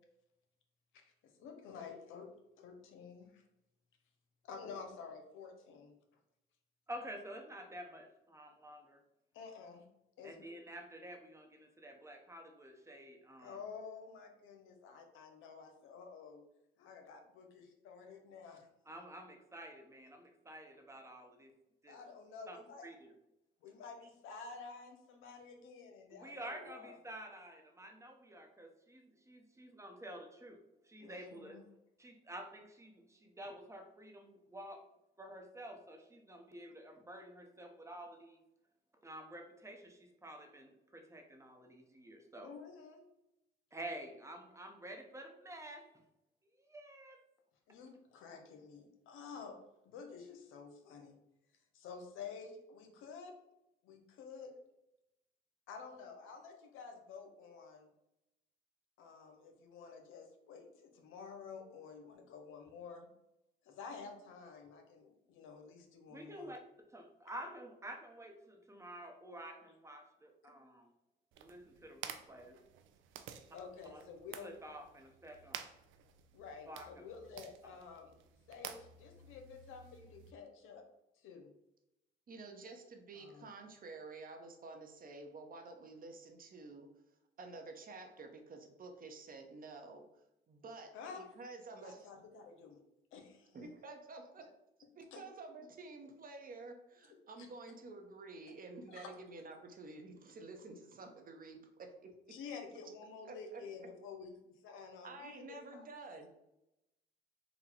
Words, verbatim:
It's looking like thirteen. Um, no, I'm sorry, fourteen. Okay, so it's not that much um, longer. Mm-mm. And then after that, we're going to get into that Black Hollywood shade. Um, oh, my goodness. I, I know. I said, uh-oh, I got bookish started now. I'm I'm excited, man. I'm excited about all of this. this I don't know. We might, we might be side-eyeing somebody again. And we are going to be side-eyeing them. I know we are, because she's, she's, she's going to tell the truth. She's mm-hmm. able to, she, I think she, she that was her freedom walk for herself, so she's going to be able to unburden herself with all of these Um, reputation she's probably been protecting all of these years. So, mm-hmm. hey, I'm I'm ready for the mess. Yes. You cracking me. Oh, Bookish is so funny. So say we could, we could. I don't know. I'll let you guys vote on um, if you want to just wait till tomorrow or you want to go one more. Cause I have time. I can, you know, at least do one. We can more. wait. To, I can. I can wait till tomorrow, or I can watch the um, listen to the replays. Okay, so we'll click off in a second. Right. So, so we'll let um say this would be a good time for you to catch up too. You know, just to be um, contrary, I was going to say, well, why don't we listen to another chapter? Because Bookish said no, but huh? because I'm That's a, we gotta do. because, I'm a, because I'm a team player, I'm going to agree, and that'll give me an opportunity to listen to some of the replays. She had to get one more lick in before we sign off. I ain't never done.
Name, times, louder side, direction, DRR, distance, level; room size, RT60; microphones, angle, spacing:
voice 1, 1.4-2.3 2.6-3.4 4.5-5.9 9.3-9.8 10.2-10.4 13.4-16.4 16.8-18.6 21.9-22.9 23.6-27.0 31.0-31.6 42.4-43.0 47.7-49.6 49.8-51.1 51.7-53.3 53.8-54.5 55.7-57.9 59.0-63.1 63.7-66.5 73.5-74.5 76.3-78.1 78.5-80.8 81.2-81.5 83.1-83.4 90.9-91.2 91.8-92.8 93.1-93.7 95.1-95.2 98.9-99.1 102.3-104.3 104.6-105.8, left 5 dB, 90° left, 4 dB, 0.7 m, -50 dB
voice 2, 6.9-9.0 10.2-13.6 18.8-21.5 21.8-22.0 22.5-22.6 22.8-23.1 26.1-30.6 30.8-31.6 32.0-34.8 35.2-38.4 39.0-42.5 43.7-45.9 46.6-47.2 66.1-66.6 66.9-70.9 71.4-72.6 73.9-74.0 74.4-75.6 76.7-77.1, right 1 dB, 15° right, 3 dB, 0.8 m, -50 dB
sound 1, 71.3-80.3, right 9 dB, 80° right, 0.4 m, -52 dB
voice 3, 82.3-86.9 87.4-90.2 90.5-92.1 93.5-94.5 95.0-102.4 103.2-103.6 105.0-106.3, right 3 dB, 45° right, 4 dB, 0.8 m, -50 dB
4.0 x 2.2 x 4.3 m, 0.88 s
cardioid pair, 90°, 20 cm